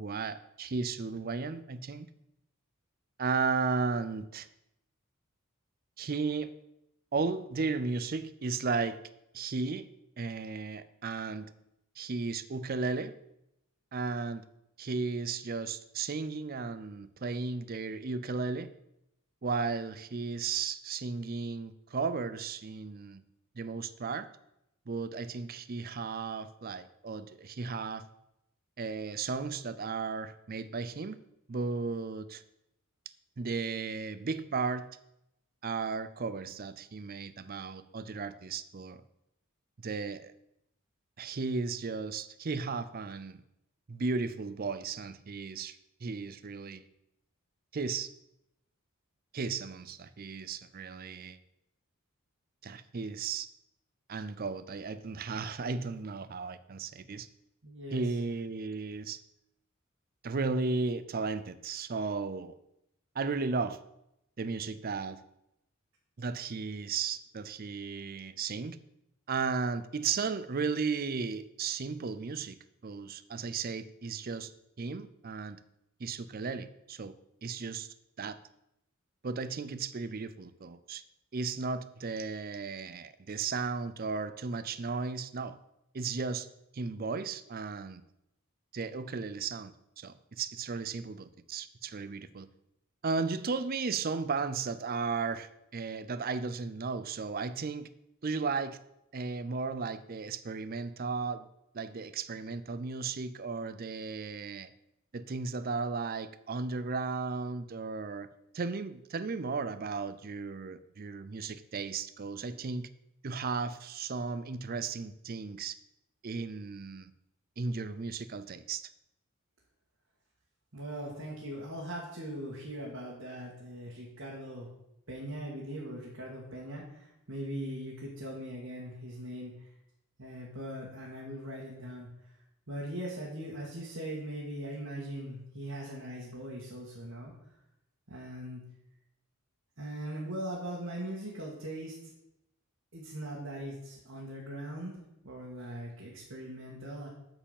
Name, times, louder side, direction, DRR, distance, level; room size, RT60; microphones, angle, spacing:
voice 1, 0.0-2.1 3.2-4.5 6.0-6.5 7.1-9.0 9.3-9.9 10.2-11.5 12.0-13.1 13.9-14.5 14.8-18.7 19.4-23.2 23.6-24.3 24.9-28.0 28.8-31.2 31.5-32.4 33.4-34.9 35.6-39.0 39.8-40.3 41.2-43.4 43.9-45.8 46.0-46.8 47.7-48.1 49.3-51.4 52.6-53.5 54.1-57.3 57.9-59.2 60.2-62.6 63.2-63.8 64.4-65.2 66.2-68.8 69.3-72.6 72.8-74.5 74.8-75.6 76.0-77.1 77.4-77.9 78.2-78.4 79.2-81.0 81.3-85.6 85.9-86.5 86.7-88.0 88.7-92.5 93.0-97.9 98.2-98.8 99.1-101.5 101.7-104.7 105.1-108.3 108.5-112.9 113.2-115.8 116.2-117.1 117.6-118.9, right 4 dB, 45° right, 14 dB, 0.5 m, -35 dB
voice 2, 57.6-58.0 120.7-124.7 125.1-129.7 130.2-132.1 132.7-137.3 138.1-138.6 139.8-142.1 142.9-147.1, right 1 dB, 70° right, -4 dB, 2.0 m, -40 dB
8.7 x 4.9 x 7.2 m, 0.83 s
head